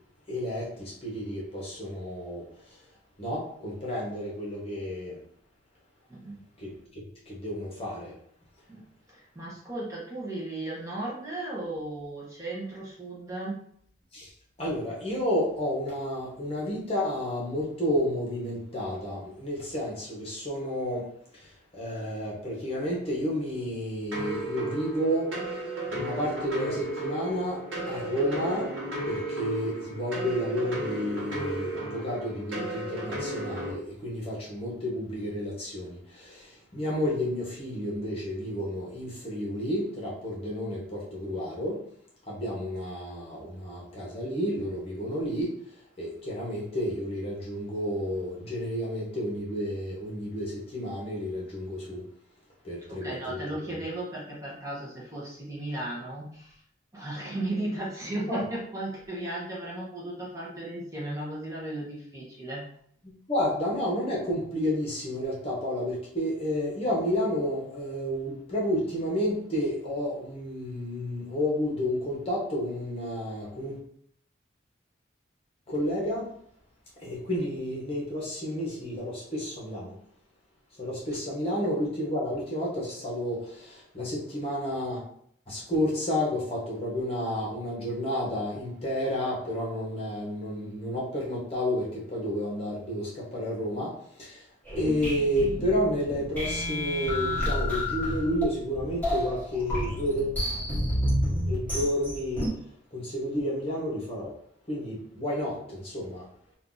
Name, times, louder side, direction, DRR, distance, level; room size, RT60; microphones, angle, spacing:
voice 1, 0.3-2.8 3.2-5.2 6.6-7.0 7.3-8.1 14.1-14.3 14.6-21.1 21.3-25.3 25.9-27.6 27.9-28.7 29.1-41.8 42.3-45.5 46.0-52.0 52.6-53.4 58.3-58.4 63.3-73.8 75.7-76.3 77.0-79.9 80.8-85.0 85.5-94.4 94.8-100.4 101.5-102.5 102.9-104.3 104.7-106.3, equal, 30° left, -5 dB, 1.0 m, -31 dB
voice 2, 6.1-6.4 8.7-8.8 9.1-13.6 52.9-56.6 56.9-62.6, right 1 dB, 15° right, -6 dB, 0.8 m, -35 dB
sound 1, 24.1-33.7, right 1 dB, 85° right, 0.9 m, -34 dB
sound 2, 94.6-102.5, left 1 dB, 10° left, 1.1 m, -30 dB
2.7 x 2.4 x 3.7 m, 0.66 s
head